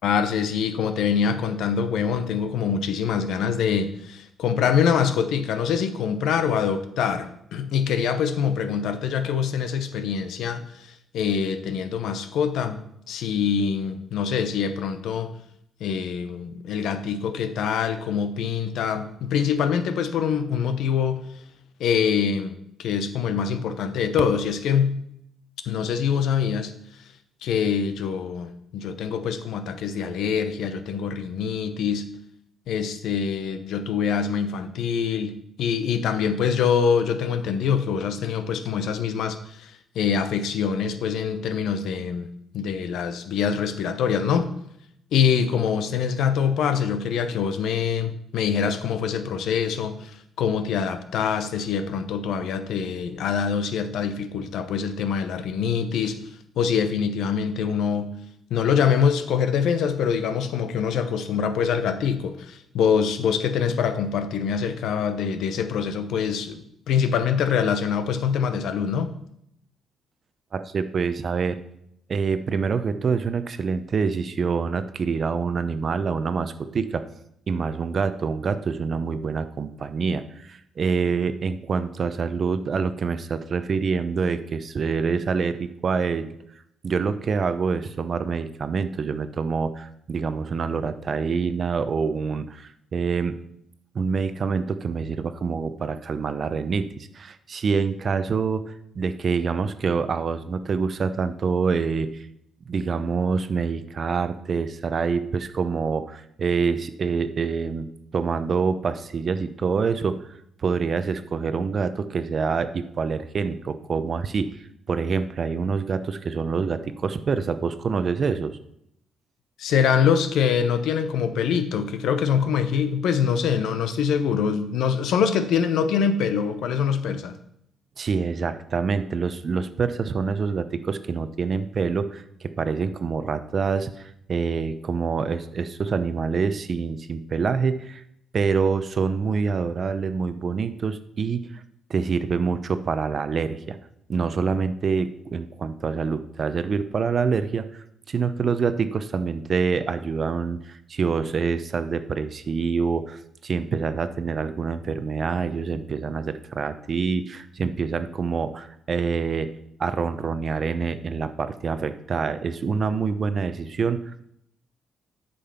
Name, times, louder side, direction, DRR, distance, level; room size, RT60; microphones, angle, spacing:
voice 1, 0.0-15.3 15.8-21.3 21.8-22.5 22.8-24.9 25.7-26.7 27.4-32.1 32.7-42.3 42.5-44.5 45.1-56.2 56.6-58.1 58.5-69.1 119.6-127.4, left 7 dB, 80° left, 10 dB, 0.8 m, -24 dB
voice 2, 70.5-71.6 72.1-77.0 77.5-86.3 86.8-93.4 93.9-102.3 102.7-107.9 108.1-110.3 110.6-118.6 128.0-138.0 138.3-141.6 141.9-143.8 144.1-159.5 159.8-164.3, right 5 dB, 45° right, 12 dB, 0.7 m, -26 dB
8.6 x 5.4 x 5.7 m, 0.75 s
cardioid pair, 90°, 0 cm